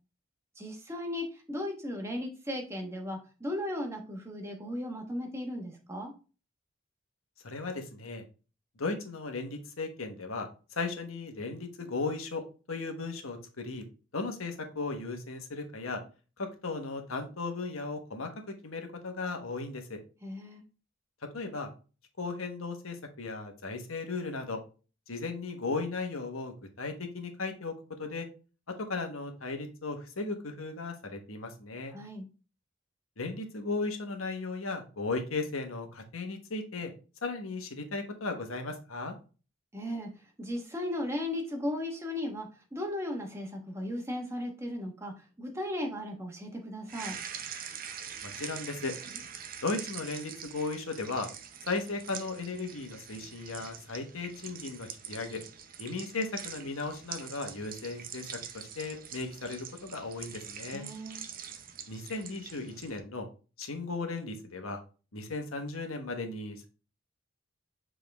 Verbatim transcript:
実際にドイツの連立政権ではどのような工夫で合意をまとめているんですか？それはですね、ドイツの連立政権では、最初に連立合意書という文書を作り、どの政策を優先するかや、各党の担当分野を細かく決めることが多いんです。へえ。例えば、気候変動政策や財政ルールなど、事前に合意内容を具体的に書いておくことで、後からの対立を防ぐ工夫がされていますね。はい。連立合意書の内容や合意形成の過程について、さらに知りたいことはございますか？ええ、実際の連立合意書にはどのような政策が優先されているのか、具体例があれば教えてください。もちろんです。ドイツの連立合意書では、再生可能エネルギーの推進や最低賃金の引き上げ、移民政策の見直しなどが優先政策として明記されることが多いんですね。へえ。にせんにじゅういちねんの信号連立では、にせんさんじゅうねんまでに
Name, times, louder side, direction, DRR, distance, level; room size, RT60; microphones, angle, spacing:
voice 1, 0.6-6.1 20.2-20.6 31.9-32.3 39.7-40.1 40.4-47.2 60.7-61.2, left 1 dB, 15° right, 1 dB, 1.3 m, -36 dB
voice 2, 7.4-8.2 8.8-12.4 12.7-13.8 14.1-16.0 16.4-20.0 21.3-21.7 22.2-24.6 25.1-27.7 28.0-28.3 28.9-31.9 33.2-36.9 37.2-39.1 48.2-48.9 49.6-51.3 51.6-55.4 55.8-60.8 61.9-63.3 63.6-64.8 65.1-66.7, left 3 dB, 90° left, 5 dB, 1.3 m, -36 dB
sound 1, 46.9-63.0, right 8 dB, 45° right, 0.7 m, -44 dB
7.2 x 3.8 x 3.5 m, 0.34 s
head